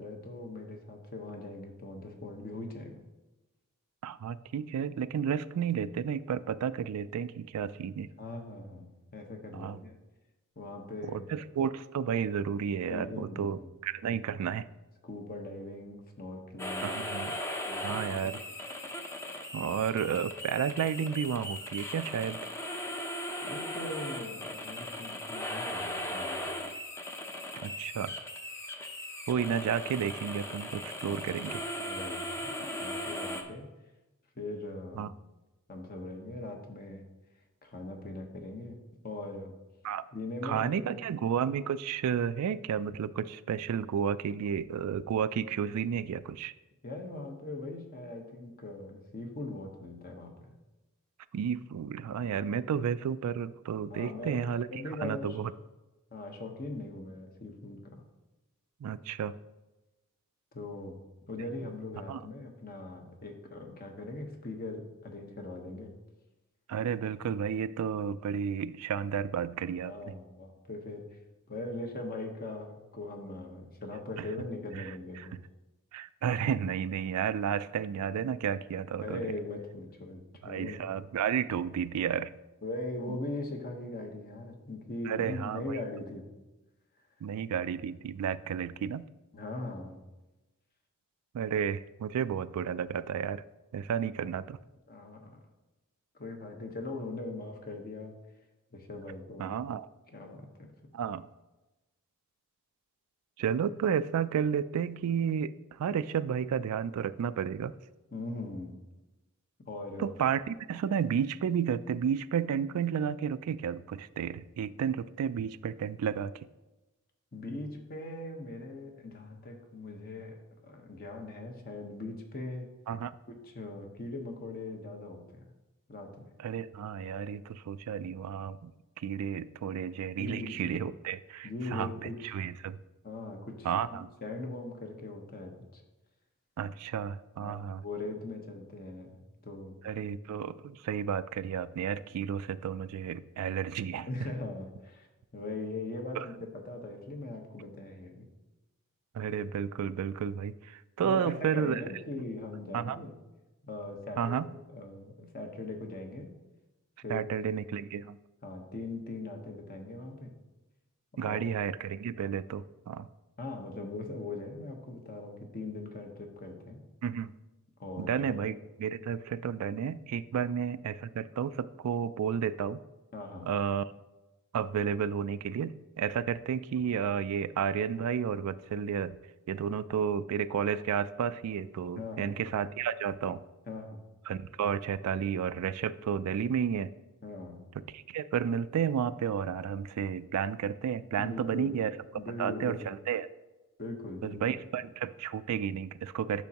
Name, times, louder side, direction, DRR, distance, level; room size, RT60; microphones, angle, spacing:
voice 1, 0.0-2.9 8.2-9.9 10.6-11.3 12.9-13.7 15.0-17.0 17.7-18.6 23.4-26.5 31.0-31.2 31.8-33.7 34.4-35.1 35.7-37.0 37.6-38.8 39.0-39.5 40.1-41.1 46.8-50.3 53.9-54.4 54.7-55.4 56.1-58.0 60.5-65.9 69.8-71.0 71.5-75.4 79.0-81.0 82.6-86.3 89.3-90.0 94.9-95.4 96.2-98.1 98.7-99.5 100.1-100.7 108.1-108.8 109.6-110.2 117.3-120.4 120.6-122.7 123.3-125.4 125.9-126.3 130.1-130.8 131.4-132.3 133.0-135.8 137.4-139.8 144.1-145.1 145.3-148.3 151.0-153.1 153.6-156.3 157.0-157.3 158.4-160.3 161.1-161.4 163.4-166.8 167.8-168.4 173.1-173.5 181.9-182.4 183.7-184.1 187.2-187.6 191.2-191.8 192.1-192.9 193.8-194.6, left 2 dB, 40° left, 3 dB, 1.1 m, -40 dB
voice 2, 4.0-8.1 9.5-9.8 11.1-14.7 16.8-17.4 17.8-18.4 19.5-22.4 27.6-28.1 29.3-31.6 35.0-35.1 39.8-40.0 40.4-46.5 51.3-54.7 55.0-55.5 58.8-59.3 62.1-62.2 66.7-69.9 74.7-74.9 75.2-75.3 75.9-79.2 80.5-82.3 83.1-83.2 85.1-85.8 87.2-89.1 91.3-93.4 93.7-94.6 99.4-99.9 100.9-101.3 103.4-105.5 105.8-107.7 110.0-116.3 122.9-123.1 126.4-131.9 132.2-132.8 133.6-134.1 136.6-137.8 139.8-144.1 146.2-146.3 149.1-151.8 152.7-153.0 154.2-154.5 157.1-158.2 161.2-163.1 167.0-167.3 168.0-168.5 168.8-172.8 173.5-173.8 174.5-179.2 179.5-183.4 184.3-186.9 187.9-192.0 192.4-193.3 194.2-196.4, right 8 dB, 85° right, 16 dB, 0.3 m, -32 dB
sound 1, 16.6-33.4, left 1 dB, 10° left, 0.6 m, -38 dB
10.5 x 6.2 x 2.9 m, 1.0 s
head